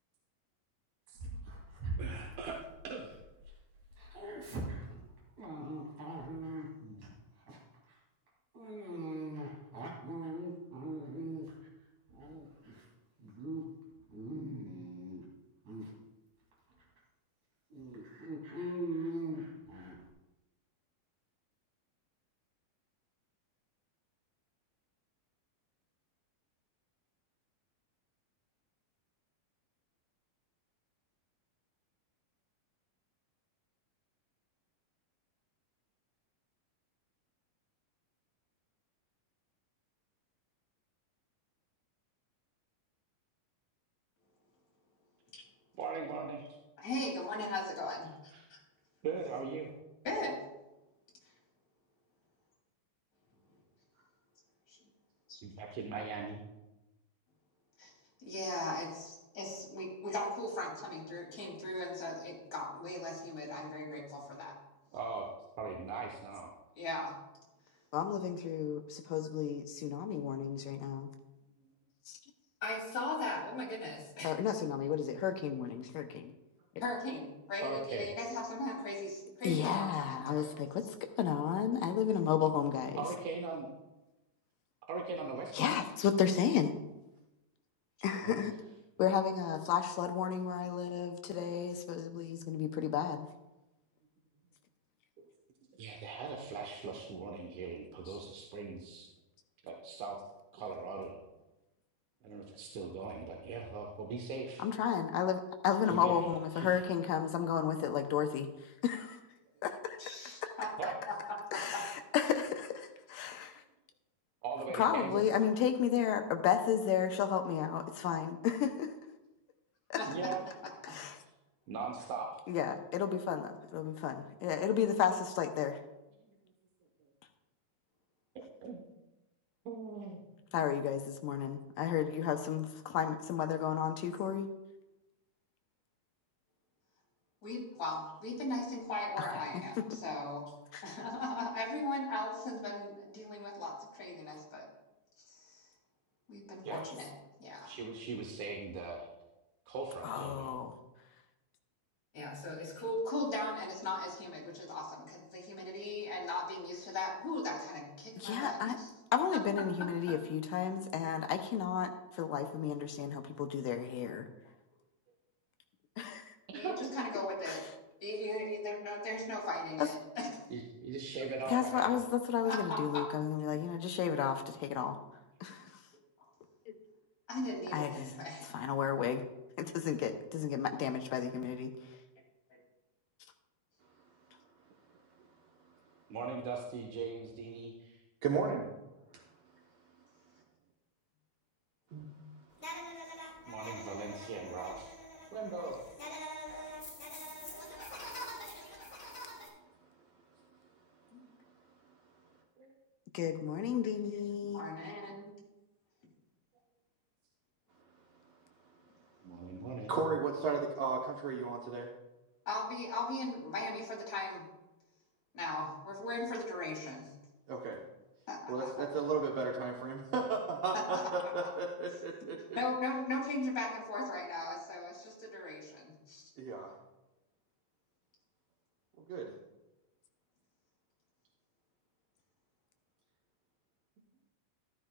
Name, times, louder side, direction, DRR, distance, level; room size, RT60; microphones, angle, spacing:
Dog, 1.2-3.5 3.7-7.1 7.5-7.8 8.5-11.7 12.1-12.8 13.2-13.6 14.0-15.2 15.6-15.9 16.5-16.6 17.0-17.1 17.7-20.0, right 1 dB, 55° right, 3.6 m, -41 dB
voice 1, 2.0-2.6 2.8-3.2 45.8-46.5 48.3-48.5 49.0-49.7 55.4-56.4 64.9-65.3 65.6-66.5 77.6-78.1 83.0-83.7 84.9-85.7 88.2-88.4 95.8-99.1 99.6-100.2 100.5-101.2 102.2-104.6 105.9-106.1 106.6-106.7 110.8-110.9 114.4-115.2 120.1-120.4 121.7-122.3 128.6-128.8 129.7-130.2 146.6-146.8 147.6-149.1 149.7-150.5 166.5-166.9 170.5-171.9 186.1-187.7 193.5-194.9 195.3-195.8 202.6-202.7 209.2-210.0, right 4 dB, 70° right, 0 dB, 2.2 m, -40 dB
voice 2, 46.8-48.6 50.0-50.4 54.7-54.8 55.3-55.4 57.8-57.9 58.2-64.5 66.8-67.2 72.6-74.3 76.8-80.6 110.0-111.8 120.0-120.3 120.6-121.0 137.4-140.5 140.8-144.7 145.3-145.7 146.3-147.1 147.4-147.8 152.1-158.9 159.3-159.4 159.8-159.9 166.5-167.6 168.0-170.4 172.4-173.0 177.3-178.5 182.5-182.6 201.1-201.2 204.5-205.3 212.5-214.4 215.3-217.1 218.3-218.9 220.7-221.5 222.5-226.3, left 2 dB, 50° left, -2 dB, 3.6 m, -38 dB
voice 3, 67.9-71.1 72.1-72.2 74.2-76.3 79.4-80.8 81.2-83.1 85.5-86.7 88.0-88.5 89.0-93.3 98.1-98.2 104.6-109.2 109.6-110.0 110.4-110.5 111.5-113.6 114.7-118.9 119.9-120.0 120.8-121.2 122.5-125.8 130.5-134.5 139.2-139.3 140.7-141.0 150.0-150.8 158.2-158.8 159.1-164.3 166.0-166.4 167.5-167.6 169.8-169.9 171.5-175.0 175.4-175.8 176.7-176.8 177.7-178.1 178.4-179.2 179.6-182.0 203.1-204.6, left 9 dB, 80° left, 6 dB, 2.1 m, -33 dB
voice 4, 188.2-188.7 189.1-189.2 191.9-192.1 209.9-211.9 217.5-217.8 218.5-222.6 226.4-226.7 229.1-229.3, right 4 dB, 85° right, 0 dB, 1.4 m, -34 dB
sound 1, 192.6-199.5, equal, 25° left, 2.5 m, -45 dB
13.5 x 12.5 x 2.2 m, 0.99 s
omnidirectional pair, 4.1 m